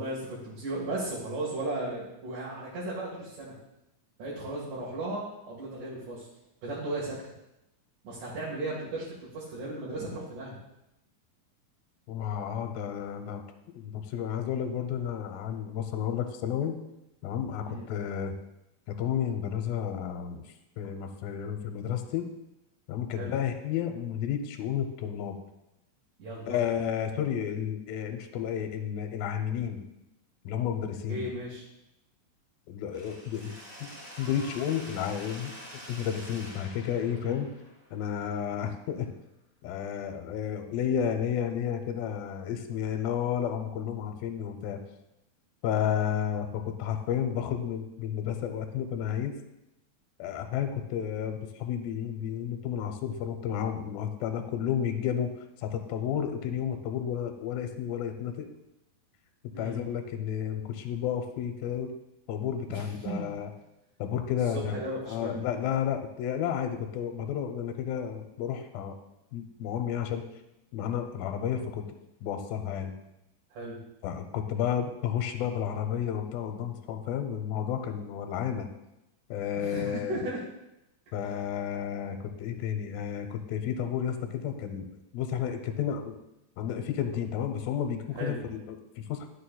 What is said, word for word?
بس كنت بس وخلاص، ولا وعلى كذا بقى طول السنه. بقيت خلاص بروح لها اطلب غياب الفصل، بتاخده وهي ساكته. ما اصل هتعمل ايه؟ ما تقدرش تكتب الفصل غياب المدرسه تروح في داهيه. ومع اه ده ده ده مصيبة. أنا عايز أقول لك برضه إن أنا عن- بص أنا أقول لك في ثانوي. تمام. أنا كنت مم. كانت أمي مدرسة في في في مدرستي. تمام. كانت بقى حلو. هي مديرية شؤون الطلاب. يلا. آه سوري، ال- آه، مش الطلاب، ال- العاملين اللي هم اوكي مدرسين. ماشي. مديرية شؤون الع- المدرسين. بعد كده كده إيه فاهم أنا. آه، آه، ليا ليا ليا كده اسم يعني، اللي هو لا هم كلهم عارفيني وبتاع. ف... فكنت حرفيا باخد من من المدرسة وقت ما أنا عايز. أحيانا كنت آه، بصحابي بي- بينطوا من على السور فنط معاهم الوقت بتاع ده، كلهم يتجابوا ساعة الطابور. تاني يوم الطابور ولا ولا اسمي ولا يتنطق. كنت عايز أقول لك إن ما كنتش بقف في كده طابور بتاع ال- طابور كده. الصبح ده مفيش آه لا فايده. لا لا لا عادي كنت بحضره، لأن كده بروح آه، مع أمي يعني، عشان معانا العربية فكنت بوصلها يعني. حلو. فكنت بقى بخش بقى بالعربية وبتاع قدام صحابي، فاهم الموضوع كان ولعانة. آه فكنت ايه تاني، آه كنت في طابور يا اسطى كده. كان بص احنا كاتبين عندنا في كانتين. تمام. بس هم بيجيبوا كده حلو. في ال- في الفسحة.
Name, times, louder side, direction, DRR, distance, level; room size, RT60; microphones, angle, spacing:
voice 1, 0.0-3.5 4.2-6.3 6.6-7.2 8.0-10.6 17.7-17.9 23.1-23.3 26.2-26.6 31.1-31.7 37.2-37.4 59.5-59.8 62.7-63.3 64.5-65.4 73.5-73.8 79.6-80.4 88.1-88.4, right 2 dB, 70° right, -7 dB, 3.1 m, -35 dB
voice 2, 12.1-13.4 13.7-16.8 17.2-18.3 18.9-20.4 20.8-22.3 22.9-25.4 26.5-29.8 30.5-31.3 32.7-33.5 33.8-33.9 34.2-35.5 35.9-37.5 37.9-39.1 39.6-44.8 45.6-49.3 50.2-55.3 55.6-58.5 59.6-61.9 62.3-63.5 64.0-69.0 69.3-70.3 70.7-71.9 72.2-72.9 74.0-78.7 79.3-80.2 81.1-84.9 85.1-86.2 86.6-89.3, left 9 dB, 85° left, 6 dB, 2.4 m, -32 dB
Mechanisms, 32.9-38.8, equal, 5° right, 1.5 m, -47 dB
11.5 x 6.5 x 2.2 m, 0.89 s
omnidirectional pair, 4.2 m